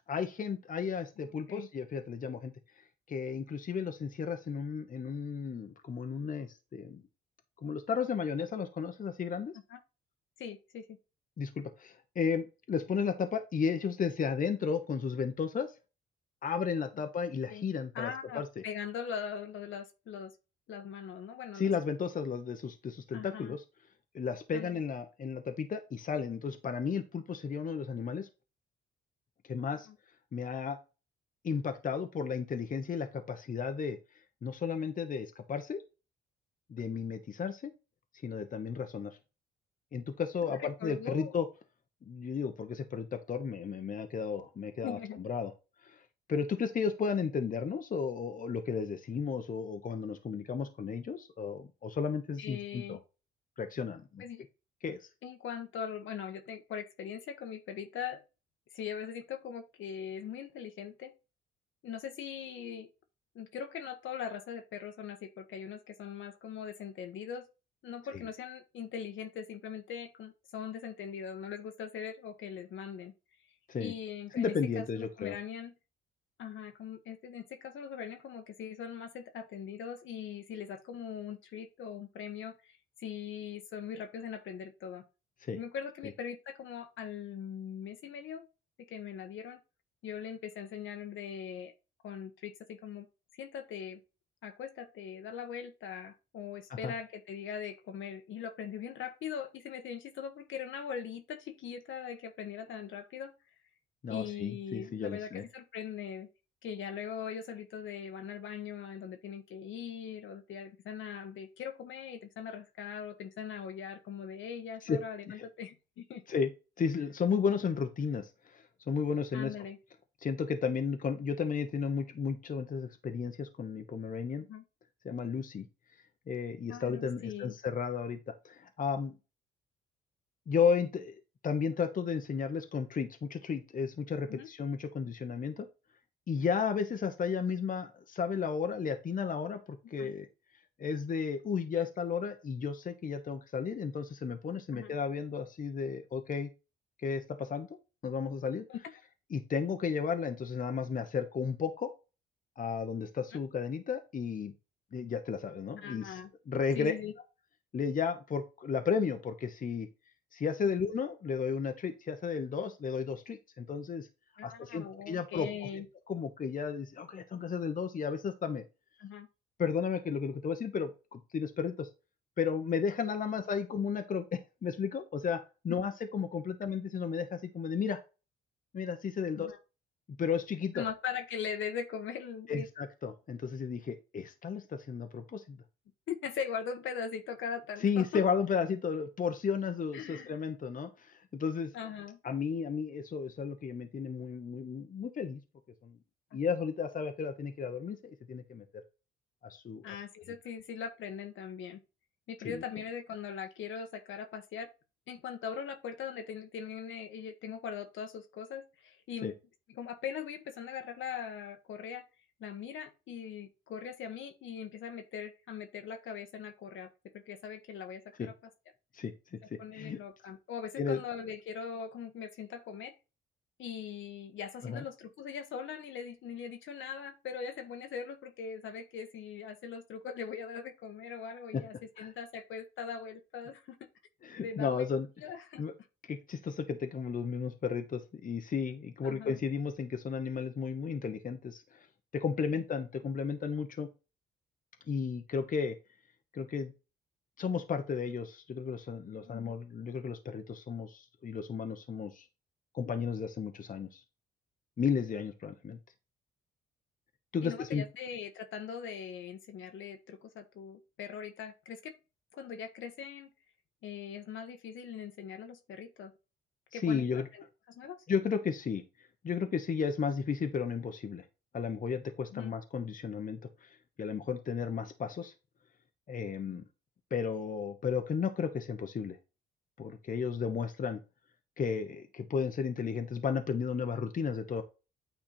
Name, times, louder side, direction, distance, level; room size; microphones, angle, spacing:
voice 1, 0.1-2.5 3.1-7.0 7.6-9.5 11.4-15.7 16.4-18.5 21.5-23.6 24.1-28.3 29.5-29.9 30.3-30.8 31.4-34.0 34.4-35.8 36.7-37.7 38.2-39.2 39.9-41.5 42.1-45.5 45.9-46.0 46.3-53.0 53.6-54.2 54.8-55.0 68.1-68.2 73.7-73.9 74.3-75.4 85.4-85.6 86.0-86.1 96.7-96.9 104.0-105.4 114.8-115.0 115.3-115.4 116.3-116.5 116.8-119.5 120.2-124.4 125.0-125.7 126.3-129.2 130.5-135.7 136.3-140.3 140.8-146.5 147.0-147.7 148.0-148.6 149.3-151.9 152.6-154.5 154.9-156.2 156.5-156.9 157.7-159.9 160.3-164.1 164.4-165.7 166.1-168.6 169.6-171.9 172.4-178.0 178.7-179.5 180.2-180.9 182.5-185.6 187.8-191.7 192.2-195.4 195.8-196.0 196.3-198.8 199.4-199.8 202.4-202.6 209.2-209.3 218.2-218.3 218.9-220.0 220.8-221.0 224.6-224.8 231.5-231.6 232.0-232.1 234.2-235.1 235.6-235.7 236.1-241.9 242.1-243.9 244.9-245.8 246.3-246.7 247.4-252.2 252.7-254.0 254.8-255.8 257.3-257.8 266.7-267.3 268.1-268.8 269.2-271.2 271.5-273.7 274.0-275.3 276.1-276.6 277.1-279.2 279.8-281.0 281.6-284.6, left 6 dB, 45° left, 1.0 m, -34 dB
voice 2, 10.4-11.0 17.5-17.7 17.9-20.3 20.7-21.7 23.1-23.6 24.5-24.8 29.9-30.0 36.8-37.0 40.4-41.3 44.8-45.2 52.4-53.0 54.2-54.5 55.2-58.2 58.7-61.1 61.8-62.9 63.3-67.4 67.8-73.1 73.8-75.7 76.4-85.0 85.6-88.5 88.8-89.6 90.0-91.7 92.0-93.1 93.4-94.0 94.4-103.3 104.1-106.3 106.6-116.2 119.3-119.8 124.5-124.6 126.7-127.5 134.3-134.5 140.0-140.1 144.7-144.9 148.7-148.8 153.3-153.4 155.8-156.3 156.7-157.1 160.6-160.7 164.4-165.8 169.0-169.3 179.3-179.6 180.7-182.7 186.1-188.2 189.9-190.4 191.7-192.2 196.3-196.4 199.8-201.8 202.3-204.7 205.1-209.4 209.7-212.1 212.4-218.3 219.6-222.9 223.6-233.8 234.2-234.8 235.2-235.6 239.0-239.4 249.2-249.5 257.4-261.9 262.3-263.3 263.8-266.1 266.7-268.0 272.3-272.5 276.5-276.6, left 7 dB, 75° left, 1.3 m, -41 dB
9.0 x 3.4 x 4.3 m
cardioid pair, 90°, 20 cm